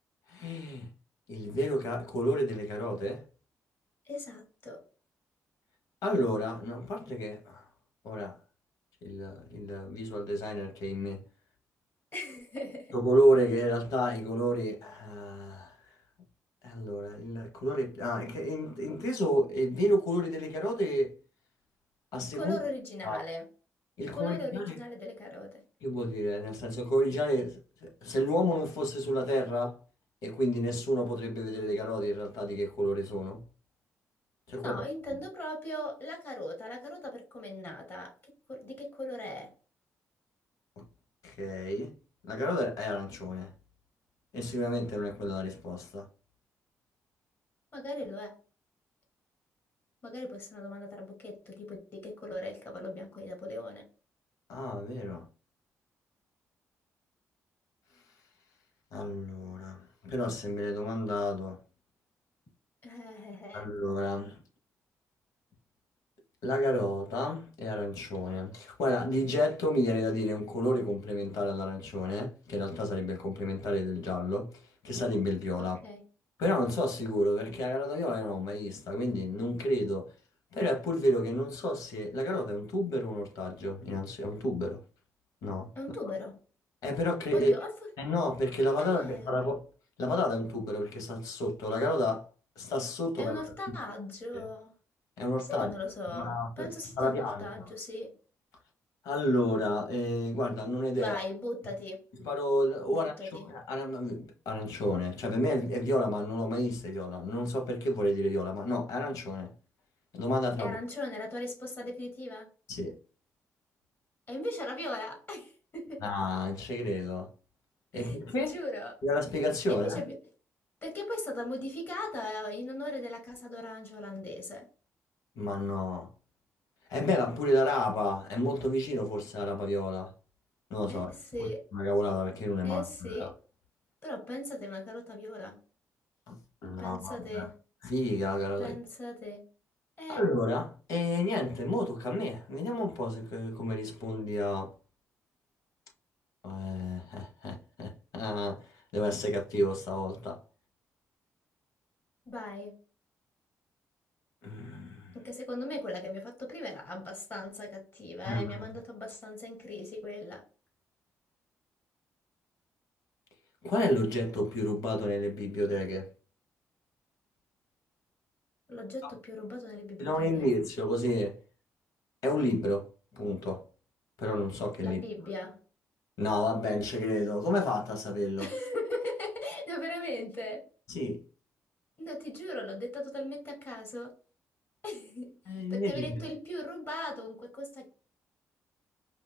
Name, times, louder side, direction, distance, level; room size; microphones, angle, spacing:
voice 1, 0.3-0.9 1.3-3.2 6.0-7.6 8.0-8.4 9.0-11.2 12.9-15.7 16.6-21.1 22.1-22.6 23.0-23.2 24.0-24.8 25.8-29.8 30.2-33.4 34.5-34.8 40.8-40.9 41.2-41.9 42.2-43.5 44.3-46.1 54.5-55.2 58.9-61.6 63.5-64.3 66.4-74.5 74.8-75.8 76.4-80.1 80.5-84.8 85.4-85.7 86.8-87.5 88.0-89.6 90.0-92.3 92.6-93.3 93.7-93.8 95.2-95.7 96.1-97.4 99.0-101.2 102.2-109.5 110.1-110.8 112.7-113.0 116.0-117.3 117.9-118.6 119.0-120.0 125.4-126.1 126.9-130.1 130.7-131.1 131.4-133.3 136.3-137.5 137.8-138.8 140.2-144.7 146.4-150.4 154.4-155.2 158.2-158.6 163.6-166.1 170.0-171.4 172.2-173.6 174.2-175.0 176.2-178.5 180.9-181.2 185.5-186.2, left 1 dB, 80° left, 1.0 m, -31 dB
voice 2, 4.1-4.8 12.1-12.9 22.3-23.5 24.1-25.6 34.5-38.1 38.5-39.5 47.7-48.4 50.0-53.9 62.8-63.7 75.6-76.0 85.8-86.4 87.3-87.7 88.8-89.3 93.2-94.7 95.5-98.1 100.9-102.0 102.9-103.5 110.6-112.5 114.3-116.1 117.9-118.2 118.5-119.0 119.7-120.2 120.8-124.7 130.9-131.7 132.6-133.3 134.0-135.6 136.8-137.5 138.6-139.4 140.0-140.2 152.3-152.8 155.1-160.4 168.7-170.5 174.8-175.6 178.4-180.6 182.0-184.1 184.8-185.4 185.7-187.9, left 1 dB, 45° left, 1.8 m, -39 dB
5.1 x 2.2 x 2.2 m
supercardioid pair, 65°, 6 cm